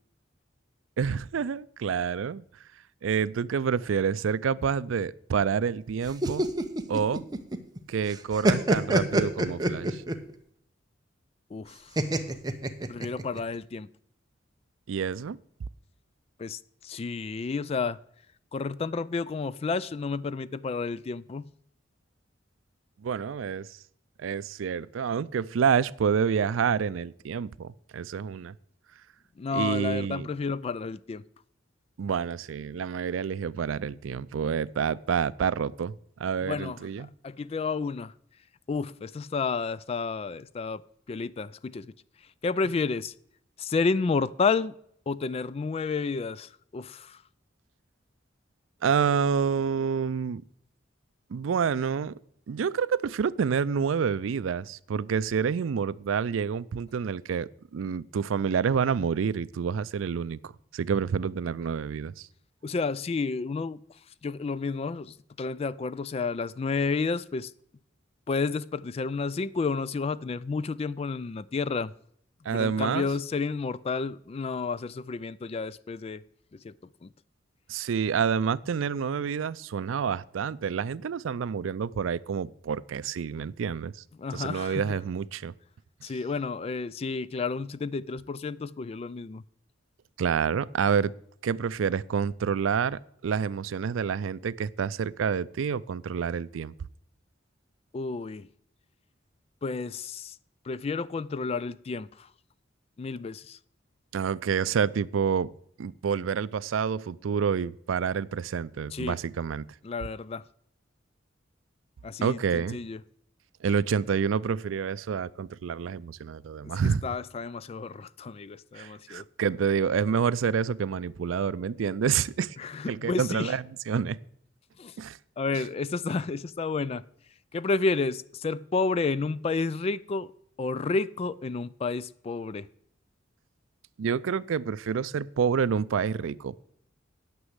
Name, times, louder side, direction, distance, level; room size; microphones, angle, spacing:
voice 1, 1.0-2.4 3.0-6.5 6.9-7.2 7.9-10.0 14.9-15.4 23.0-23.7 24.2-28.5 29.5-30.3 32.0-35.9 36.2-37.1 48.8-50.4 51.3-52.2 52.5-62.3 72.5-73.1 77.7-83.9 84.3-85.5 90.2-91.1 91.4-96.7 104.1-105.5 105.8-109.7 112.2-112.8 113.6-117.0 118.8-122.6 122.9-124.2 125.0-125.2 134.0-136.6, right 6 dB, 85° right, 0.4 m, -28 dB
sound 1, 6.1-7.8 8.1-10.3 12.0-13.4, right 1 dB, 20° right, 0.7 m, -25 dB
voice 2, 11.5-12.0 12.9-13.9 16.4-18.0 18.5-21.5 29.4-31.2 36.4-38.1 38.7-40.8 41.1-41.9 42.4-43.1 43.6-44.7 45.1-47.2 62.6-63.8 64.2-67.5 68.3-71.9 72.5-76.2 76.5-76.7 77.0-77.1 84.2-85.0 86.0-89.4 97.9-98.5 99.6-100.4 100.7-102.3 103.0-103.6 108.9-109.2 109.8-110.4 112.0-113.0 116.6-116.7 117.0-119.3 122.6-123.6 124.8-124.9 125.4-127.0 127.5-130.3 130.6-132.7, left 4 dB, 30° left, 0.3 m, -31 dB
9.7 x 6.1 x 7.9 m
head